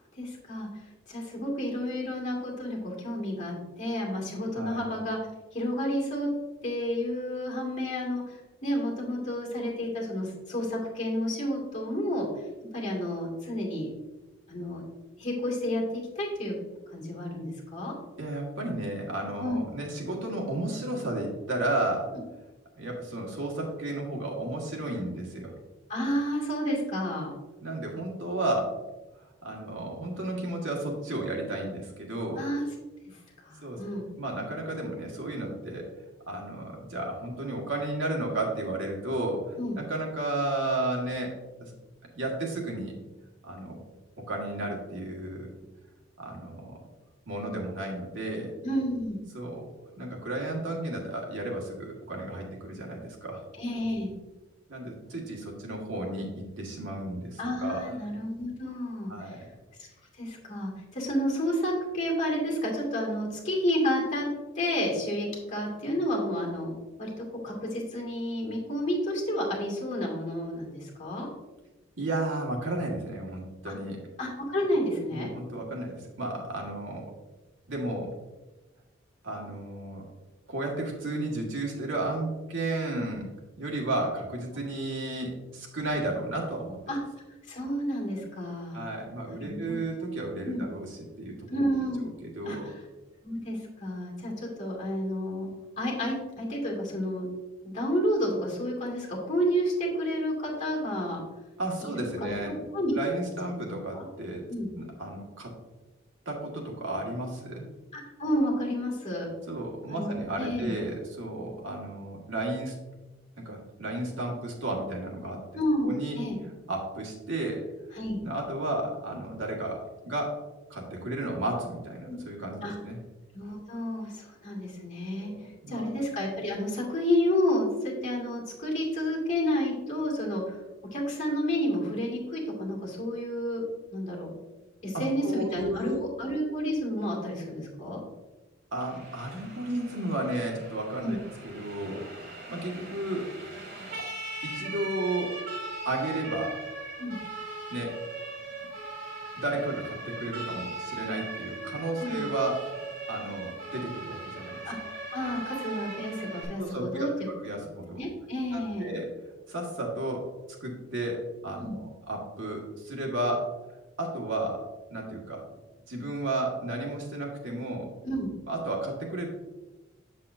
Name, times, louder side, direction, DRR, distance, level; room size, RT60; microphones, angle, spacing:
voice 1, 0.2-5.2 5.5-6.3 6.6-12.3 12.7-13.9 14.5-14.8 15.2-16.5 16.9-17.9 19.4-19.6 25.9-27.3 32.4-32.7 33.4-34.1 39.6-39.8 48.6-49.2 53.6-54.1 57.4-59.4 59.8-59.9 60.2-64.3 64.5-71.3 73.6-73.7 74.2-75.3 86.9-87.0 87.5-88.9 89.3-89.8 90.4-90.6 91.5-92.1 92.4-92.7 93.2-95.5 95.8-97.3 97.6-101.2 101.8-102.9 103.4-103.7 103.9-104.1 104.5-104.7 107.9-109.3 109.9-110.7 115.5-116.4 117.9-118.2 122.0-122.2 122.6-122.7 123.3-125.3 125.7-130.6 130.9-133.6 133.9-134.3 134.8-138.0 141.0-141.2 147.0-147.2 152.0-152.2 154.6-154.8 155.1-157.1 157.9-158.9 161.6-161.7 168.0-168.3, equal, 40° left, -2 dB, 2.4 m, -30 dB
voice 2, 4.5-4.8 18.2-22.1 22.8-25.5 27.6-28.7 29.2-32.4 33.6-33.8 34.2-35.9 36.3-41.7 42.1-42.9 43.4-43.8 44.2-45.5 46.2-46.8 47.3-48.6 49.3-49.7 50.0-53.4 54.7-57.9 59.1-59.5 72.0-74.1 75.1-77.1 77.7-78.1 79.2-80.0 80.5-83.3 83.6-86.8 88.7-91.6 92.0-92.7 101.6-102.6 103.0-104.4 104.8-105.5 106.2-107.6 109.5-112.7 113.4-115.4 115.8-116.2 116.7-117.6 118.2-120.4 120.7-123.0 125.2-125.4 125.6-125.9 134.9-136.0 138.7-141.2 141.4-142.1 142.5-143.3 144.0-144.1 144.4-145.4 145.8-146.6 147.7-148.0 149.3-152.8 153.1-154.9 156.6-158.0 158.5-159.1 159.5-160.3 160.6-163.5 164.0-164.6 164.9-165.4 165.9-167.9 168.5-169.3, right 1 dB, 75° right, -1 dB, 1.8 m, -33 dB
Siren, 138.8-156.5, right 3 dB, 55° right, 2.3 m, -39 dB
7.5 x 7.4 x 2.7 m, 1.1 s
head